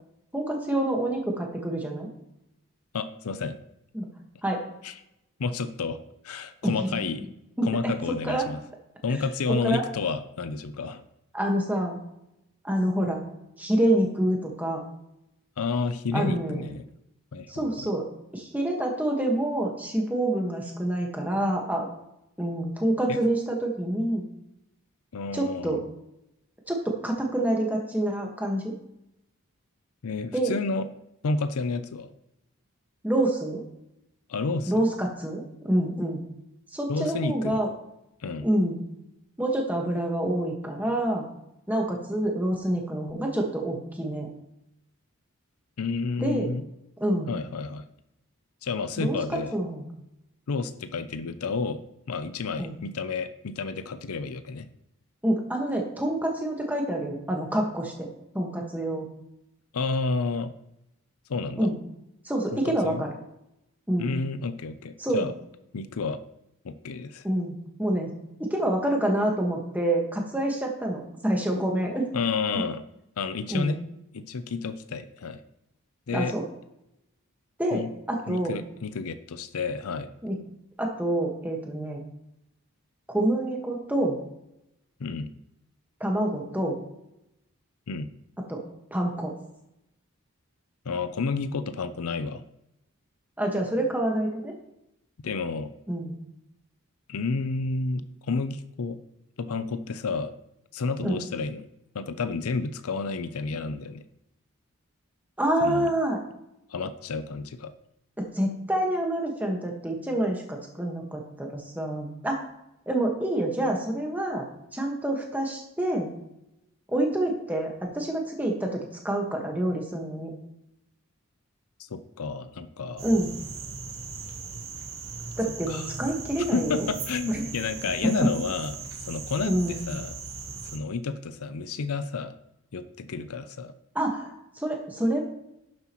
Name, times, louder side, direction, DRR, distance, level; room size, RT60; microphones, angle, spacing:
voice 1, 0.3-2.1 3.9-4.1 4.4-4.6 6.6-7.0 7.6-7.9 8.2-8.5 9.6-9.8 11.3-12.0 12.6-13.2 13.6-14.8 16.1-16.6 17.5-18.1 18.3-21.9 22.4-24.2 25.3-25.8 26.7-28.7 30.3-30.5 33.0-33.6 34.7-36.2 36.7-37.7 38.4-38.8 39.4-41.3 41.7-44.3 46.2-46.5 47.0-47.3 49.0-49.9 52.6-52.7 55.2-58.1 58.3-59.1 61.6-61.8 62.2-63.1 63.9-64.2 65.0-65.3 67.2-68.1 68.4-72.1 73.5-73.8 76.1-76.4 77.6-77.8 78.1-78.6 80.2-80.4 80.8-82.0 83.1-84.2 86.0-86.8 88.5-88.6 88.9-89.3 93.4-94.5 95.9-96.2 101.0-101.2 105.4-106.2 108.2-112.4 112.9-114.4 114.7-116.1 116.9-120.3 123.0-123.3 125.4-126.9 127.3-127.4 128.2-128.3 129.5-129.8 133.9-135.2, right 1 dB, 5° right, 0 dB, 1.5 m, -27 dB
voice 2, 2.9-3.6 4.8-4.9 5.4-7.2 7.6-8.6 9.0-11.0 15.6-16.8 17.3-17.9 23.1-23.2 25.1-25.8 30.0-30.9 31.2-32.1 34.3-34.8 36.9-37.6 38.2-38.5 45.8-46.6 47.3-47.8 48.6-49.5 50.5-54.7 59.7-60.5 61.3-61.7 62.5-63.1 64.0-65.3 65.7-66.2 66.6-67.2 72.1-72.8 73.2-73.8 74.1-75.4 76.1-76.3 77.7-77.9 78.3-80.1 85.0-85.3 87.9-88.1 90.9-92.4 95.2-95.7 97.1-99.0 99.4-100.3 100.7-101.6 101.9-104.0 105.6-105.9 106.7-107.7 121.9-123.1 125.7-125.9 126.4-130.1 130.6-132.3 132.7-133.7, left 4 dB, 85° left, 12 dB, 0.6 m, -30 dB
sound 1, 123.0-130.8, right 4 dB, 65° right, 1.3 m, -38 dB
11.5 x 7.6 x 3.1 m, 0.84 s
head